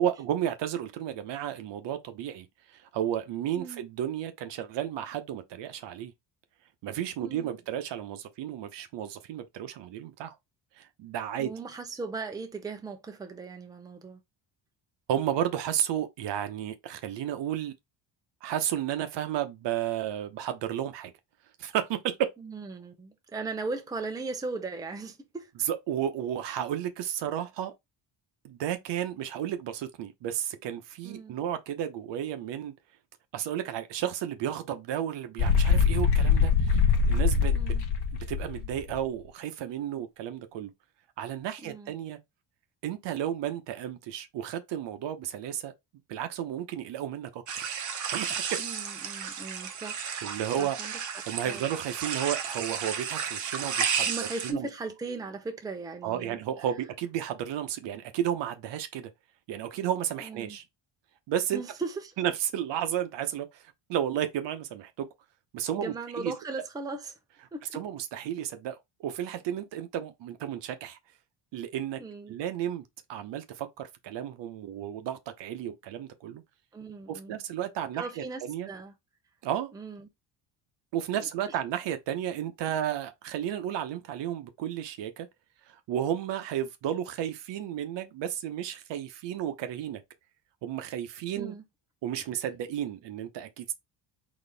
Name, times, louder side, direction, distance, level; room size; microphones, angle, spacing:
voice 1, 0.0-6.1 6.8-10.4 10.8-11.5 15.1-17.7 18.4-21.1 21.6-22.2 25.6-27.7 28.4-32.7 33.3-37.5 38.3-40.7 41.2-42.2 42.8-45.7 46.1-47.6 48.1-48.6 50.2-50.8 51.3-54.1 54.4-54.7 56.0-59.1 59.5-60.6 61.3-61.6 62.2-63.6 63.9-65.1 65.5-66.3 67.7-71.0 71.5-72.0 72.3-72.8 73.1-76.4 77.1-78.7 79.4-79.7 80.9-85.3 85.9-90.0 90.6-91.5 92.0-93.7, right 10 dB, 65° right, 0.9 m, -32 dB
voice 2, 3.6-3.9 7.2-7.6 11.4-14.2 22.4-25.5 31.0-31.4 37.5-37.8 41.6-41.9 48.6-50.2 50.6-51.6 54.0-56.4 60.2-60.6 61.5-62.1 65.8-67.2 67.5-67.6 72.0-72.3 76.7-77.4 77.9-78.9 79.7-80.0 81.1-81.3 91.3-91.6, right 3 dB, 10° right, 0.6 m, -38 dB
sound 1, 35.4-39.0, left 5 dB, 60° left, 1.1 m, -23 dB
sound 2, 47.5-54.5, right 7 dB, 40° right, 0.8 m, -33 dB
4.2 x 2.9 x 3.4 m
cardioid pair, 135°, 46 cm